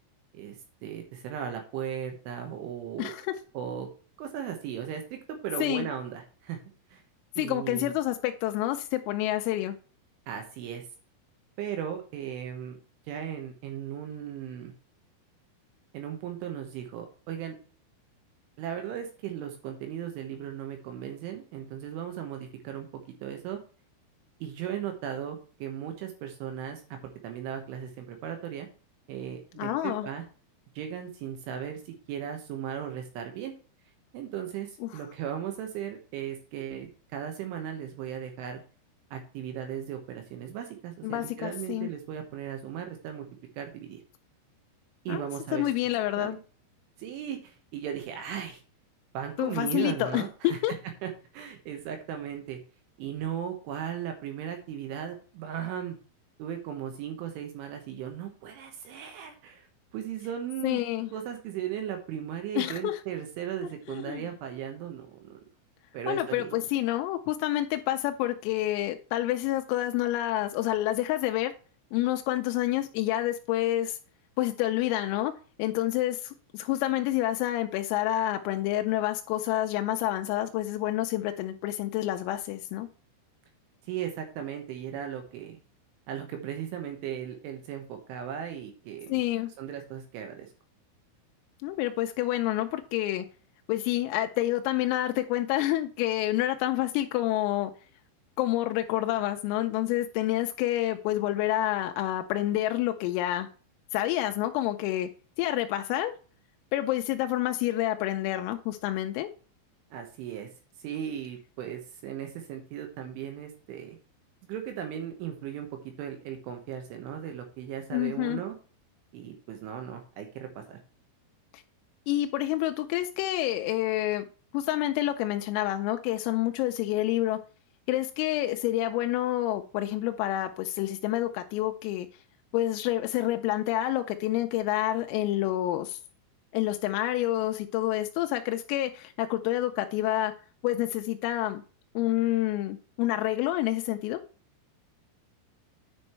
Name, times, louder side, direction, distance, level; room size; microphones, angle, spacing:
voice 1, 0.3-3.3 3.6-3.9 4.2-6.6 6.9-7.0 7.4-7.9 10.3-10.9 11.6-12.8 13.1-14.7 15.9-17.6 18.6-23.6 24.4-26.8 27.2-28.7 29.1-30.3 30.8-33.5 34.1-38.6 39.1-43.3 43.5-44.0 45.1-45.7 46.2-46.4 47.0-48.6 49.2-52.6 53.0-56.0 56.4-59.7 59.9-60.8 61.1-65.4 65.9-66.6 83.8-85.6 86.1-89.2 89.6-90.5 109.9-110.5 110.8-114.0 114.4-115.7 116.0-118.6 119.1-120.8, right 9 dB, 75° right, 3.4 m, -37 dB
voice 2, 7.4-9.8 29.6-30.1 34.8-35.0 41.0-41.9 45.1-46.4 49.4-50.7 60.6-61.1 62.6-63.0 63.9-64.2 66.1-71.5 71.9-74.0 74.4-75.3 75.6-82.9 89.1-89.5 91.6-93.3 93.7-97.7 98.4-103.5 103.9-105.1 105.4-106.2 106.7-109.3 117.9-118.4 121.5-121.6 122.1-124.3 124.5-127.4 127.9-132.1 132.5-136.0 136.5-140.3 140.6-141.6 142.0-144.2, left 14 dB, 85° left, 3.3 m, -28 dB
9.7 x 5.4 x 4.4 m
omnidirectional pair, 5.9 m